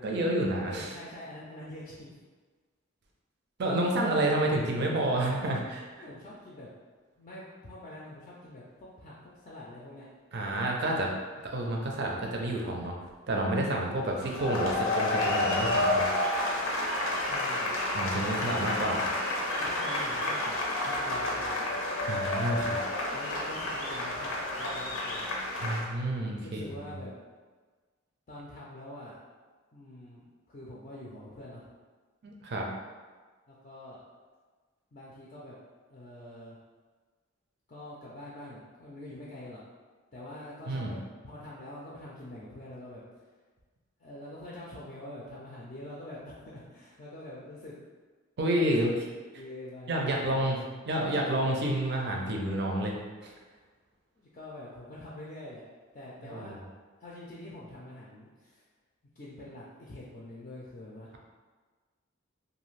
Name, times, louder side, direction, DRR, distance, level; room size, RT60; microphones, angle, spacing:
voice 1, 0.0-0.9 3.6-5.9 10.3-11.1 11.5-13.0 13.3-16.1 17.9-19.0 22.0-22.8 25.6-26.6 26.9-27.0 32.2-32.7 40.7-40.9 48.4-48.9 49.9-50.6 50.9-53.0 53.2-53.3 56.2-56.6, right 1 dB, 55° right, 0 dB, 0.5 m, -29 dB
voice 2, 0.7-2.2 6.0-6.7 7.2-9.2 9.4-10.1 13.9-14.4 17.2-17.8 18.1-19.1 19.6-20.5 20.8-21.7 23.1-25.3 26.3-27.1 28.3-29.2 29.7-31.7 33.5-34.0 34.9-35.6 35.9-36.6 37.7-39.6 40.1-43.0 44.0-47.7 48.6-48.9 49.3-50.6 54.2-55.6 55.9-56.6 57.0-58.6 59.2-61.2, left 1 dB, 40° left, -6 dB, 0.4 m, -45 dB
sound 1, 14.2-25.9, left 2 dB, 85° left, 0.6 m, -30 dB
2.6 x 2.4 x 3.1 m, 1.4 s
head